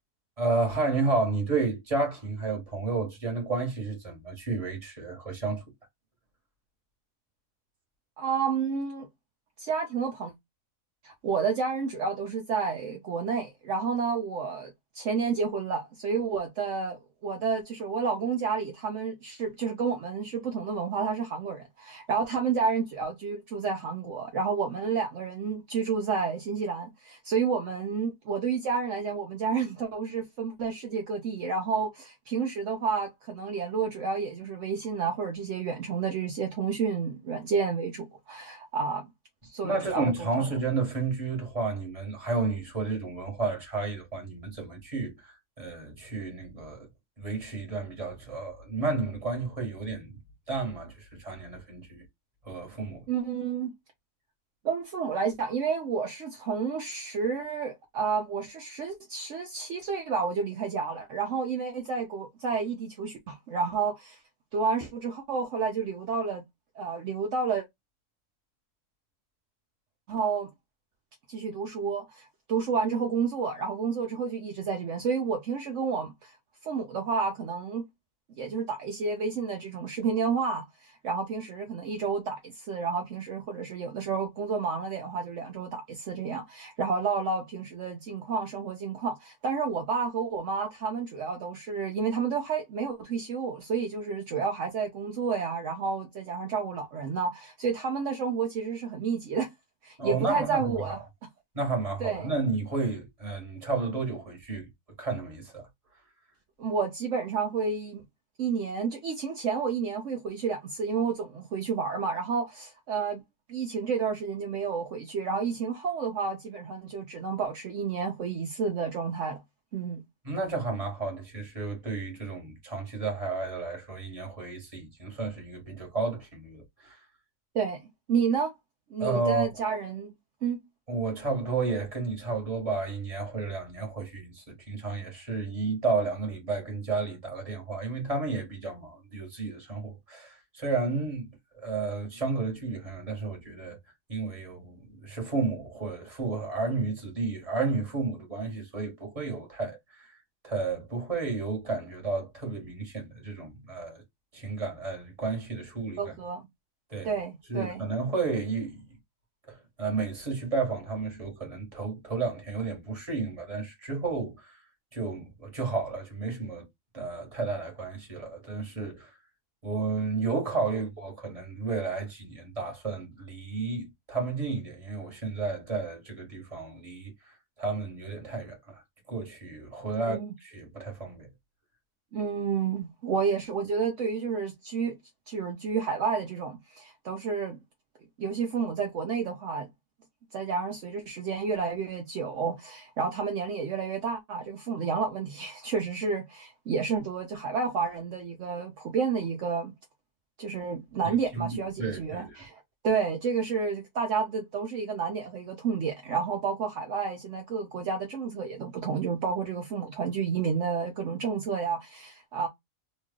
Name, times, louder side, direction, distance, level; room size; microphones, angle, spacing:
voice 1, 0.4-5.6 39.6-46.9 47.2-50.2 50.5-52.0 52.5-53.0 100.0-100.7 101.5-104.7 105.0-105.6 120.2-127.0 129.0-129.5 130.9-141.3 141.5-143.8 144.1-150.1 150.4-154.0 154.3-156.1 156.9-157.1 157.5-158.9 159.5-164.6 164.9-166.6 166.9-169.1 169.6-177.1 177.6-178.8 179.1-181.3 201.3-202.4, right 4 dB, 25° right, 1.4 m, -32 dB
voice 2, 8.2-9.1 9.6-10.3 11.0-39.1 39.4-40.5 53.1-53.7 54.6-64.2 64.5-66.4 66.8-67.6 70.1-70.5 71.3-76.3 76.6-77.8 78.4-99.5 99.8-101.0 102.0-102.3 106.6-108.0 108.4-113.2 113.5-119.4 119.7-120.0 127.5-127.8 128.1-128.5 128.9-130.1 130.4-130.6 156.0-156.5 157.0-157.8 180.0-180.3 182.1-185.0 185.3-187.6 188.2-189.7 190.3-199.7 200.4-212.5, right 5 dB, 65° right, 1.0 m, -30 dB
3.0 x 2.4 x 3.6 m
omnidirectional pair, 1.4 m